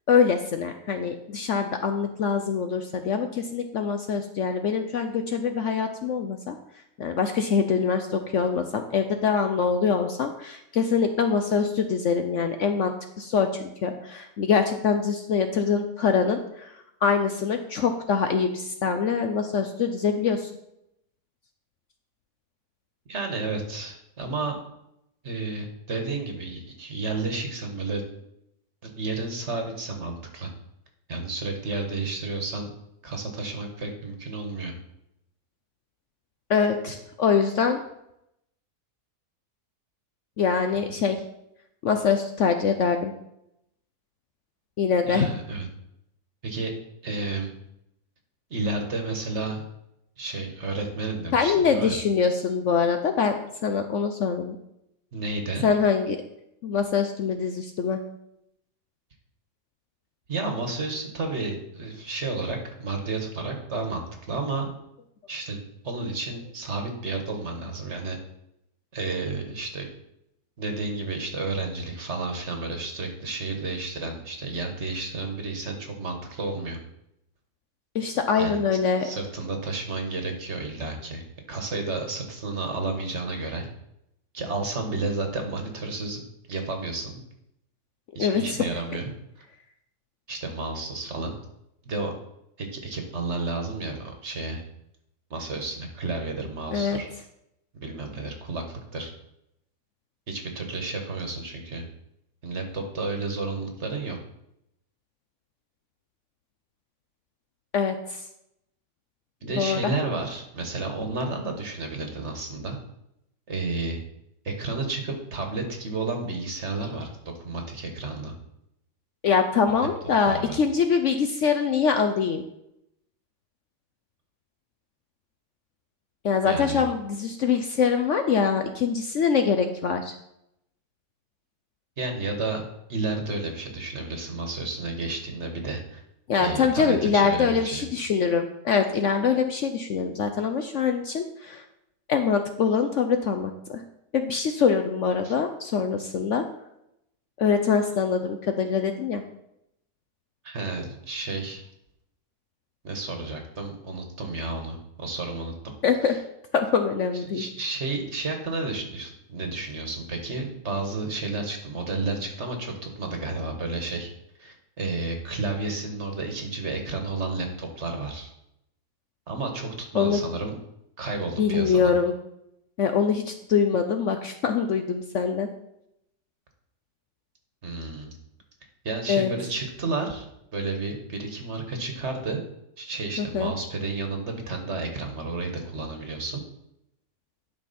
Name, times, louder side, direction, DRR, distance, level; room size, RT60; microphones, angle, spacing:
voice 1, 0.1-6.6 7.0-16.7 17.0-20.5 36.5-37.8 40.4-41.2 41.8-43.1 44.8-45.3 51.3-53.3 53.6-54.6 55.6-56.2 56.6-58.0 77.9-79.1 88.2-88.4 96.7-97.0 107.7-108.2 109.6-109.9 119.2-122.4 126.2-130.1 136.3-141.6 142.1-143.8 144.1-146.4 147.4-149.2 155.8-156.2 156.5-157.4 169.9-170.2 171.4-172.1 172.8-175.5 179.1-179.3 183.2-183.5, left 6 dB, 60° left, 6 dB, 0.9 m, -24 dB
voice 2, 23.1-24.6 25.2-28.0 28.8-30.5 31.1-32.7 33.0-34.7 45.1-45.7 46.4-46.7 47.0-47.5 48.5-49.6 50.2-52.0 55.1-55.7 60.3-64.7 65.3-68.2 68.9-69.9 70.6-76.8 78.4-78.6 79.0-81.2 81.5-83.7 84.3-86.2 86.5-87.2 88.2-89.1 90.3-91.3 91.9-92.2 92.6-94.6 95.3-97.1 97.8-99.1 100.3-101.9 102.4-104.2 109.4-112.8 113.5-114.0 114.5-118.3 120.3-120.6 126.4-126.8 132.0-132.6 132.9-136.0 136.4-137.9 145.2-145.3 150.4-151.6 152.8-155.5 156.0-156.2 157.1-164.1 164.4-168.3 169.3-170.6 171.0-171.9 177.6-178.1 178.8-180.3 180.5-182.4 182.8-186.4, right 3 dB, 45° right, 4 dB, 1.7 m, -31 dB
11.5 x 5.9 x 4.2 m, 0.80 s
omnidirectional pair, 1.7 m